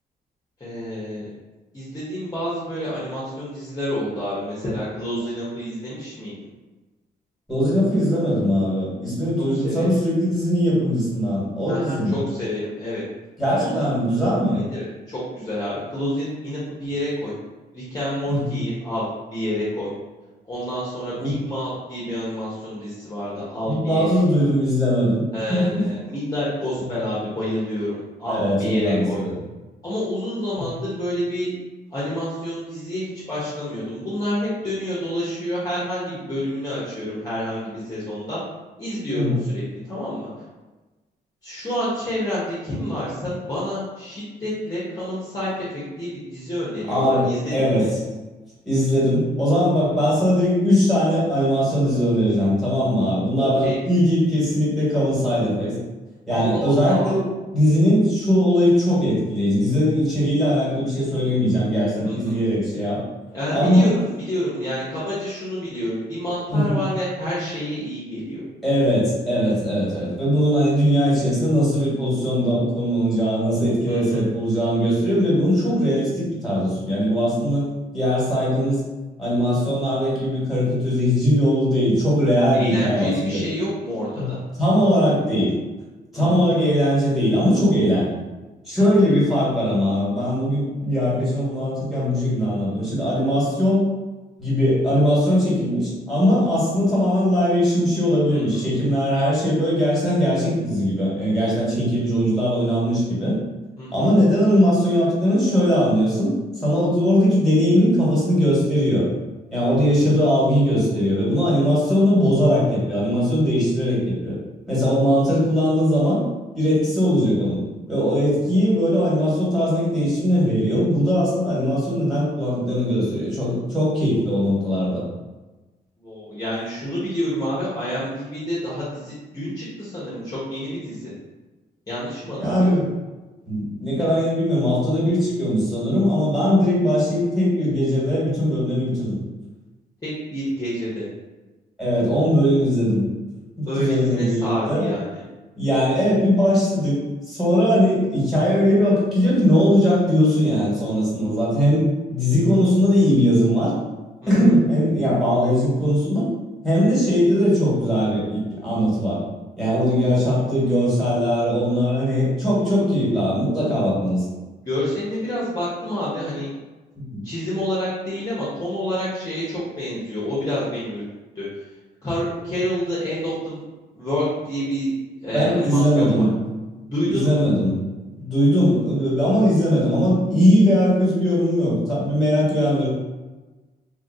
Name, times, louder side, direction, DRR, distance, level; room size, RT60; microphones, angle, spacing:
voice 1, 0.6-1.3 1.7-6.5 9.4-9.9 11.7-13.0 13.5-14.2 14.5-17.3 17.7-19.9 20.4-24.1 25.3-29.2 29.8-31.5 31.9-38.4 38.8-40.3 41.4-47.9 53.4-53.8 56.3-57.2 62.0-62.4 63.3-68.4 73.9-74.2 82.5-84.4 86.1-86.5 88.8-89.1 98.3-98.6 103.8-104.1 126.0-131.1 131.9-132.8 140.0-141.1 143.7-145.2 154.2-154.3 161.8-161.9 164.6-166.5 167.2-171.1 171.3-171.5 172.0-173.6 173.9-174.9 175.2-176.3 176.8-177.4, equal, 20° left, -8 dB, 0.8 m, -28 dB
voice 2, 7.5-12.2 13.4-14.6 18.3-18.6 21.2-21.3 23.6-25.8 28.3-29.4 39.1-39.4 46.9-47.9 48.6-55.8 56.3-57.2 57.5-63.0 63.5-63.9 66.5-66.8 68.6-77.6 77.9-78.8 79.2-83.4 84.2-84.3 84.6-85.6 86.1-88.1 88.7-93.9 94.4-103.4 103.9-106.3 106.6-109.1 109.5-114.4 114.7-116.2 116.5-117.6 117.9-125.0 132.4-132.8 133.5-139.2 141.8-143.0 143.8-144.9 145.6-146.9 147.3-151.8 152.1-153.7 154.3-156.3 156.6-159.2 159.6-164.2 167.1-167.3 175.3-176.4 177.1-177.8 178.2-182.9, equal, ahead, -8 dB, 1.5 m, -20 dB
2.7 x 2.6 x 2.6 m, 1.2 s
cardioid pair, 115°, 17 cm